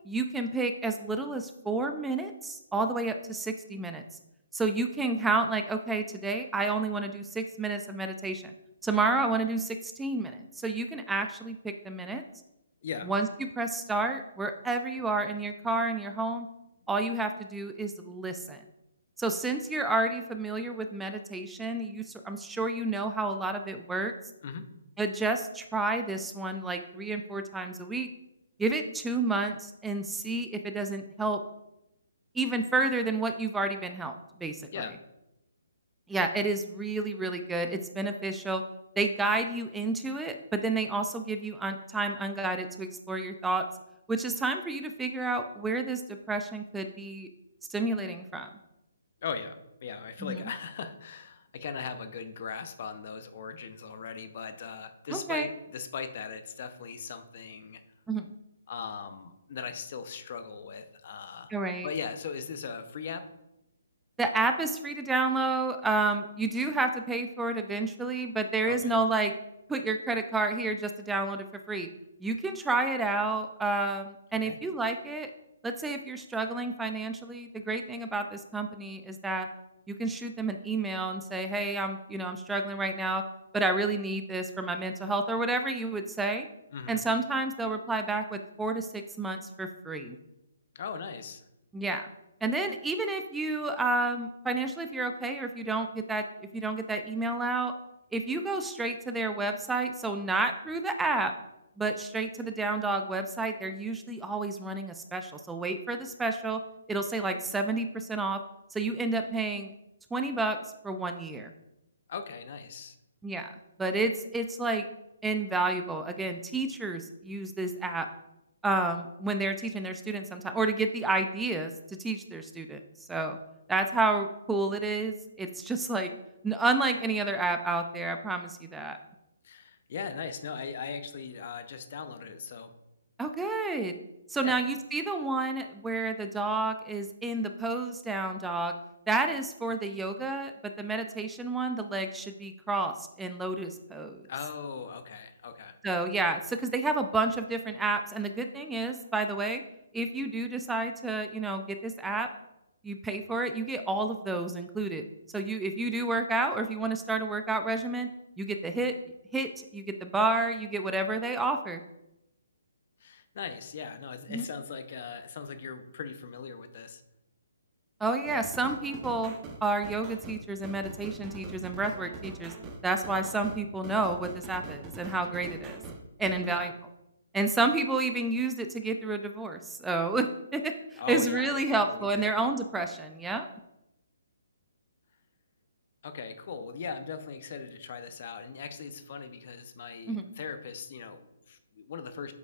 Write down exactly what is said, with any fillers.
You can pick as little as four minutes all the way up to sixty minutes. So you can count like, "Okay, today I only wanna do six minutes of meditation. Tomorrow I wanna do sixteen minutes." So you can actually pick the minutes. Yeah. Once you press start, wherever you are in your car, in your home, all you have to do is listen. So since you're already familiar with meditation, you s I'm sure you know how a lot of it works, Mhm. but just try this one like three and four times a week. Give it two months and see if it doesn't help even further than what you've already been helped, Yeah. basically. Yeah, it is really, really good. It's beneficial. They guide you into it, but then they also give you un time unguided to explore your thoughts, which is time for you to figure out where this depression could be stimulating from. Oh, yeah. Yeah, I feel like Mhm. I kinda have a good grasp on those origins already, but, uh, despite Okay. despite that, it's definitely something, Mhm. um, that I still struggle with, uh, but Alright. yeah, so is this a free app? The app is free to download, um, you do have to pay for it eventually, but there is Okay. no, like, "Put your credit card here just to download it for free." You can try it out, um, and if Okay. you like it let's say if you're struggling financially, the great thing about this company is that you can shoot them an email and say, "Hey, I'm you know, I'm struggling right now, but I really need this for my mental health," or whatever you would say, and Mhm. sometimes they'll reply back with four to six months for free. Oh, nice. Yeah, and then even if you, um financially, if you're okay or if you don't get that if you don't get that email out, if you go straight to their website, so not through the app, but straight to the Down Dog website, they're usually always running a special, so wait for the special. It'll say, like, seventy percent off, so you end up paying twenty bucks for one year. Okay, nice. Yeah, but it's it's, like, invaluable. Again, teachers use this app, um, when they're teaching their students sometime or to get the ideas to teach their students, so that's how cool it is. It's just, like, n unlike any other app out there, I promise you that. Yeah, nice. No, I I actually, uh, just downloaded it, so Oh, good. So now Yeah. you see the one where the dog is in the pose down dog, that is for the yoga, but the meditation one, the legs should be crossed in lotus pose. Oh, okay, okay. So, yeah, so 'cause they have a bunch of different apps, and the good thing is, by the way, if you do decide to, you know, get this app, you pay for it, you get all of those included. So you if you do work out or if you wanna start a workout regimen, you get the hit HIIT, you get the bar, you get whatever they offer. Nice, yeah, no, it it Mhm. sounds like, uh, it sounds like you're pretty familiar with this. Oh, yeah, some people are yoga teachers and meditation teachers and breathwork teachers. That's why some people know what this app is and how great it is and invaluable. And some people even used it to get through a divorce, so Oh, it's yeah, really I helpful believe in it. their own depression, yep. Okay, cool. Well, yeah, I'm definitely excited to try this out, and actually, it's funny because my Mhm. therapist, you know, f one of the first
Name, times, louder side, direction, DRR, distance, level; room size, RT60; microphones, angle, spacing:
voice 1, 0.1-4.0 4.5-8.5 8.8-12.2 13.0-13.3 13.6-16.5 16.9-18.6 19.2-24.1 25.0-28.1 28.6-31.4 32.3-34.6 36.1-38.6 39.0-43.6 44.1-47.3 47.7-48.5 50.2-50.4 55.1-55.5 58.1-58.3 61.5-61.9 64.2-69.3 69.7-71.9 72.2-75.3 75.6-79.5 79.9-83.2 83.5-86.5 86.9-90.2 91.7-92.0 92.4-96.2 96.5-97.7 98.1-101.3 101.8-106.6 106.9-108.4 108.7-109.7 110.1-110.6 110.8-111.5 113.2-113.5 113.8-114.8 115.2-118.1 118.6-122.8 123.1-123.4 123.7-126.1 126.4-129.0 133.2-134.0 134.3-138.7 139.1-144.3 145.8-149.6 149.9-152.3 152.8-155.0 155.3-158.1 158.4-158.9 159.3-161.8 164.3-164.4 168.0-169.3 169.6-172.5 172.8-175.8 176.2-176.7 177.3-183.5 190.1-190.3, right 3 dB, 5° right, 6 dB, 0.4 m, -30 dB
voice 2, 49.2-57.8 58.7-61.5 61.8-63.2 68.7-68.9 74.4-74.6 86.7-87.0 90.7-91.4 112.1-113.0 129.4-132.7 134.4-134.6 144.3-145.8 163.0-167.0 176.4-176.7 181.0-182.3 186.0-192.3, left 6 dB, 50° left, 9 dB, 0.7 m, -39 dB
sound 1, 168.3-176.5, right 3 dB, 25° right, 0.8 m, -43 dB
7.9 x 5.1 x 2.4 m, 0.87 s
figure-of-eight pair, 140°, 0 cm